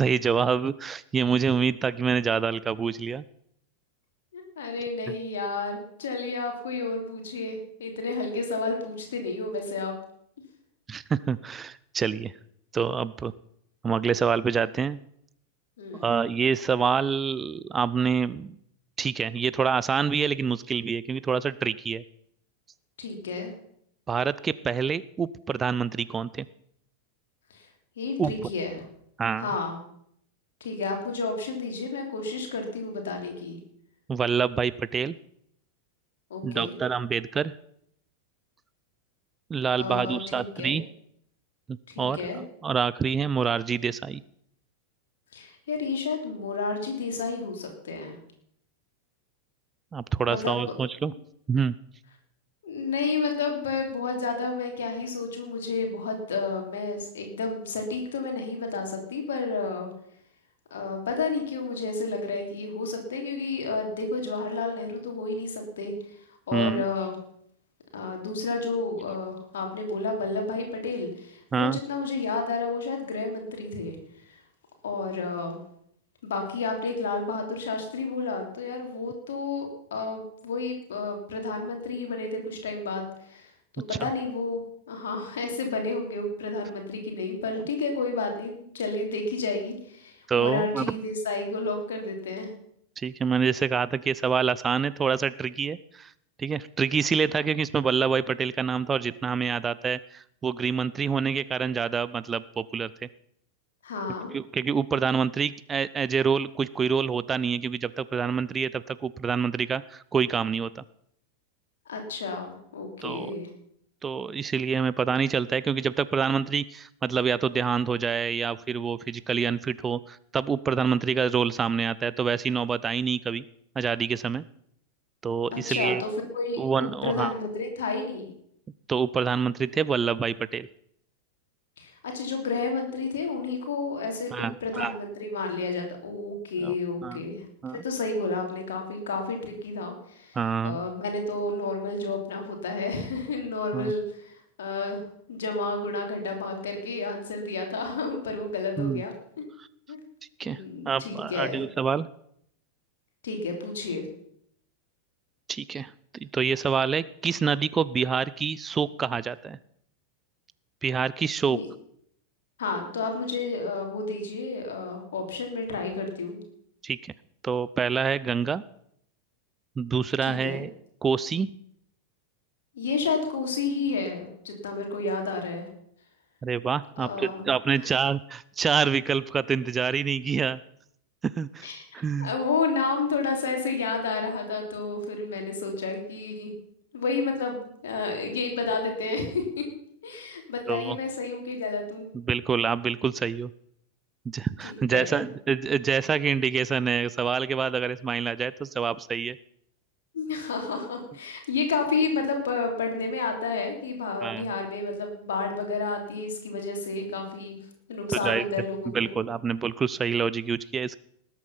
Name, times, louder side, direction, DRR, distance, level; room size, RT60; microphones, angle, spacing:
voice 1, 0.0-3.2 10.9-12.4 12.7-13.3 13.8-15.0 16.0-18.5 19.0-22.0 24.1-26.5 28.2-28.3 29.2-29.5 34.1-35.1 36.4-37.5 39.5-40.8 41.7-42.2 42.6-44.2 49.9-51.1 51.5-51.7 66.5-66.8 71.5-71.8 84.0-84.1 90.3-91.0 93.0-96.1 96.4-102.9 104.3-110.8 113.0-113.3 114.0-123.4 123.8-124.4 125.2-126.0 126.6-127.3 128.9-130.7 134.3-134.9 136.6-136.7 137.0-137.2 137.6-137.8 140.4-140.8 143.7-143.9 148.8-149.0 150.4-152.1 155.5-159.6 160.8-161.6 166.8-167.1 167.4-168.6 169.8-170.7 171.0-171.5 176.4-180.6 181.2-182.3 190.7-191.0 192.1-193.5 194.3-199.4 204.2-204.5 208.2-208.4 208.9-211.0, right 6 dB, 20° right, 17 dB, 0.4 m, -27 dB
voice 2, 4.3-10.0 15.8-16.1 23.0-23.5 27.5-27.6 28.0-28.8 29.4-29.8 30.6-33.6 36.3-36.7 39.8-40.8 41.9-42.4 45.3-48.2 50.3-50.7 52.6-59.9 60.7-65.9 66.5-67.2 67.9-74.0 74.8-75.6 76.2-83.5 83.8-84.6 84.9-92.5 103.8-104.3 111.9-113.5 125.5-128.3 131.8-137.4 137.7-140.4 140.6-144.3 144.6-145.0 145.3-149.5 149.9-150.0 150.4-151.6 153.2-154.0 161.5-161.7 162.6-166.4 170.3-170.6 172.7-175.7 177.0-177.4 177.8-177.9 181.6-181.8 182.2-186.5 186.9-189.6 190.0-192.1 194.6-195.2 200.1-207.5 207.9-209.1, left 4 dB, 60° left, 4 dB, 3.2 m, -31 dB
19.0 x 8.5 x 5.7 m, 0.70 s
figure-of-eight pair, 90°, 0 cm